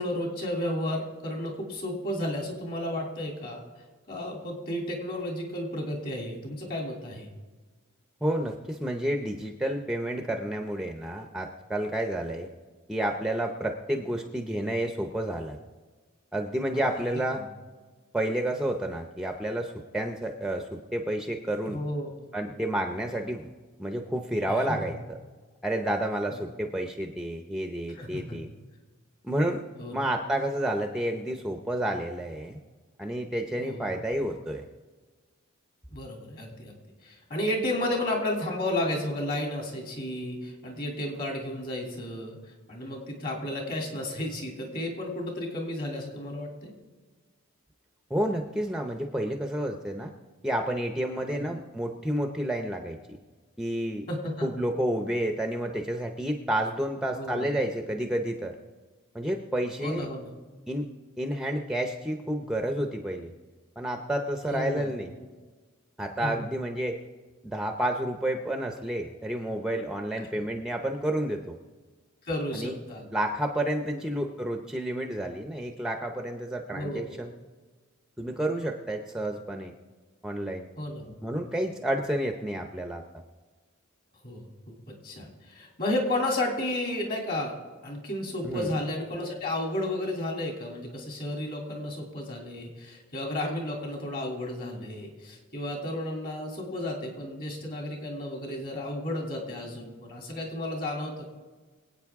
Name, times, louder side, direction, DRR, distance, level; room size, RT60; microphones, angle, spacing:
voice 1, 0.0-3.6 4.1-7.3 14.0-14.1 16.7-16.8 17.3-17.4 21.7-22.1 24.5-24.9 27.9-28.4 29.8-30.0 33.6-33.9 35.9-36.8 37.0-42.4 42.7-46.8 51.2-51.5 54.1-54.5 57.2-57.5 59.8-60.3 64.4-65.3 66.2-66.5 70.3-70.4 72.2-73.1 76.7-77.2 80.8-81.1 84.2-87.5 87.8-101.3, left 1 dB, 45° left, 0 dB, 3.0 m, -33 dB
voice 2, 8.2-12.5 12.9-15.6 16.3-17.4 18.1-21.8 22.3-23.5 23.8-25.2 25.6-28.5 29.2-29.6 29.9-32.6 33.0-34.7 48.1-50.1 50.4-53.2 53.6-54.1 54.4-58.5 59.1-60.1 60.7-60.9 61.2-63.3 63.8-65.1 66.0-67.0 67.4-71.6 72.5-72.7 73.1-77.3 78.2-79.7 80.2-80.7 81.2-83.0 88.4-88.7, right 1 dB, 5° right, 4 dB, 0.7 m, -30 dB
25.0 x 8.7 x 3.6 m, 1.4 s
head